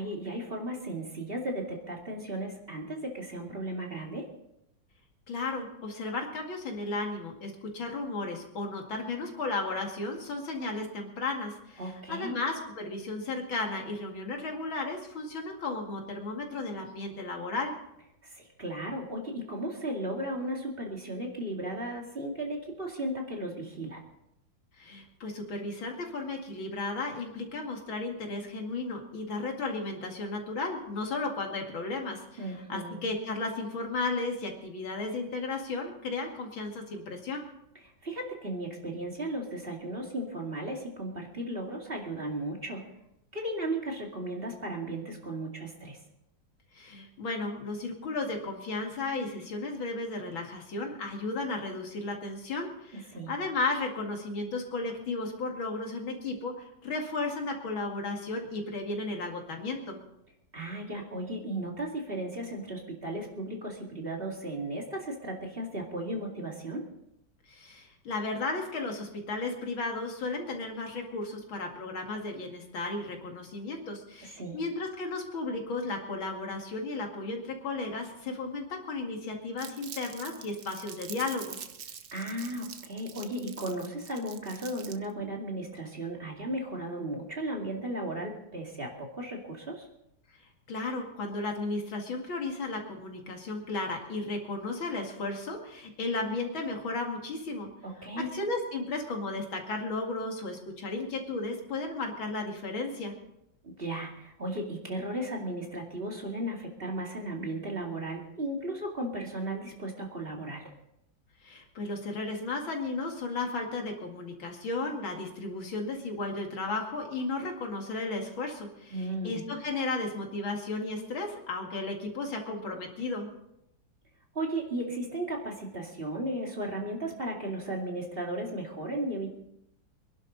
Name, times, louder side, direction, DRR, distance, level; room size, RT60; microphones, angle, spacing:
voice 1, 0.0-4.3 11.8-12.4 18.2-24.0 32.4-33.0 38.0-42.8 43.3-46.0 52.9-53.3 60.5-66.8 74.4-74.6 82.1-89.9 97.8-98.3 103.6-110.7 118.9-119.4 124.3-129.3, right 1 dB, 30° right, 0 dB, 2.5 m, -35 dB
voice 2, 5.3-17.7 24.8-37.5 46.7-60.0 67.5-81.6 90.7-97.7 98.2-103.1 111.4-123.3, left 3 dB, 85° left, 2 dB, 3.0 m, -34 dB
Crumpling crinkling, 79.6-85.1, right 8 dB, 50° right, 1.0 m, -45 dB
25.0 x 11.5 x 4.0 m, 0.81 s
omnidirectional pair, 2.1 m